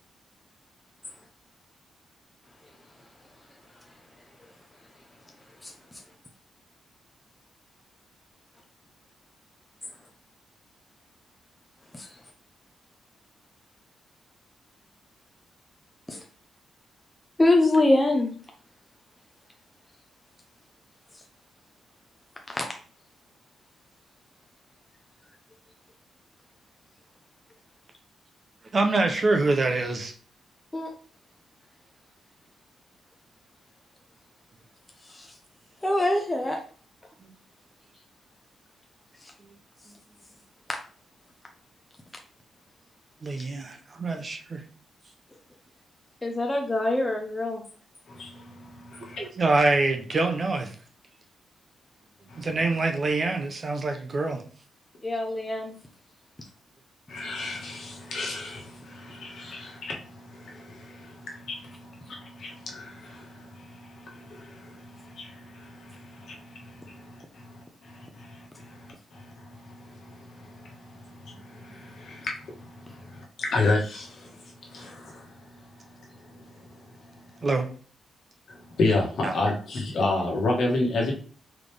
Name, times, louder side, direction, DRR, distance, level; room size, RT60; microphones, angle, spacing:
voice 1, 17.4-18.3 22.5-22.7 30.7-30.9 35.1-35.3 35.8-36.6 39.2-39.3 46.2-47.6 55.0-55.8, left 2 dB, 10° left, 2 dB, 0.6 m, -24 dB
voice 2, 28.7-30.1 37.2-37.3 43.2-44.6 49.2-50.7 52.4-54.4 77.4-77.7 79.2-79.3, right 3 dB, 30° right, 4 dB, 0.6 m, -25 dB
voice 3, 48.1-49.3 52.3-52.5 57.1-75.3 76.3-76.4 78.5-81.1, left 2 dB, 60° left, 0 dB, 1.3 m, -32 dB
4.1 x 3.3 x 3.3 m, 0.43 s
wide cardioid pair, 155°, 0 cm